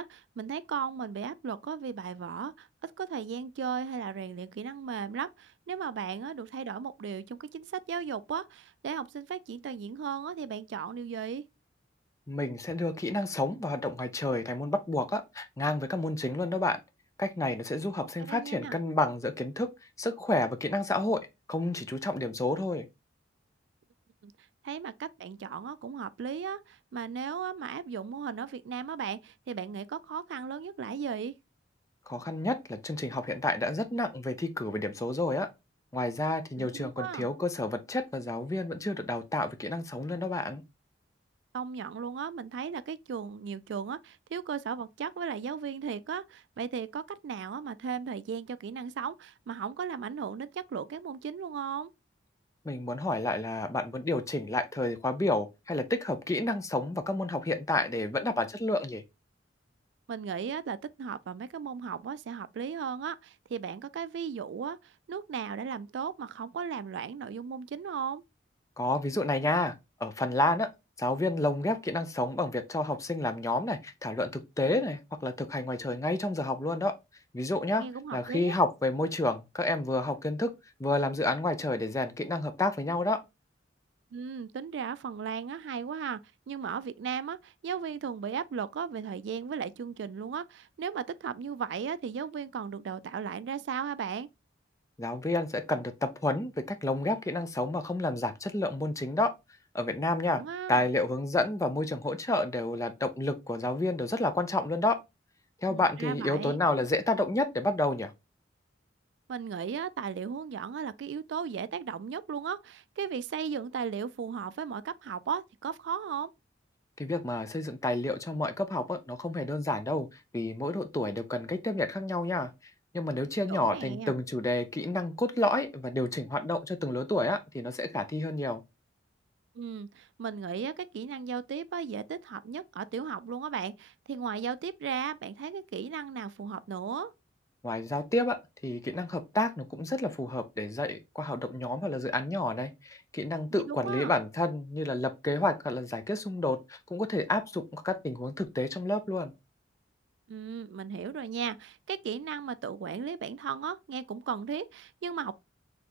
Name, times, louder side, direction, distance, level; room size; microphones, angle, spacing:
voice 1, 0.0-11.4 18.3-18.8 24.2-24.3 24.6-31.3 36.6-37.3 41.5-51.9 60.1-68.2 77.8-78.5 84.1-86.2 86.5-94.3 100.3-100.9 105.7-106.6 109.3-116.3 123.5-124.1 129.6-137.1 143.5-144.1 150.3-155.3, right 7 dB, 70° right, 0.3 m, -36 dB
voice 2, 12.3-16.8 17.2-19.7 20.0-22.8 32.1-35.5 35.9-40.6 52.6-59.0 68.8-69.7 70.0-70.7 71.0-77.0 77.3-77.8 78.1-80.5 80.8-83.2 95.0-99.3 99.7-100.4 100.7-105.0 105.6-108.1 117.0-122.5 122.9-128.6 137.6-149.3, left 2 dB, 15° left, 0.5 m, -30 dB
4.2 x 3.3 x 2.9 m
head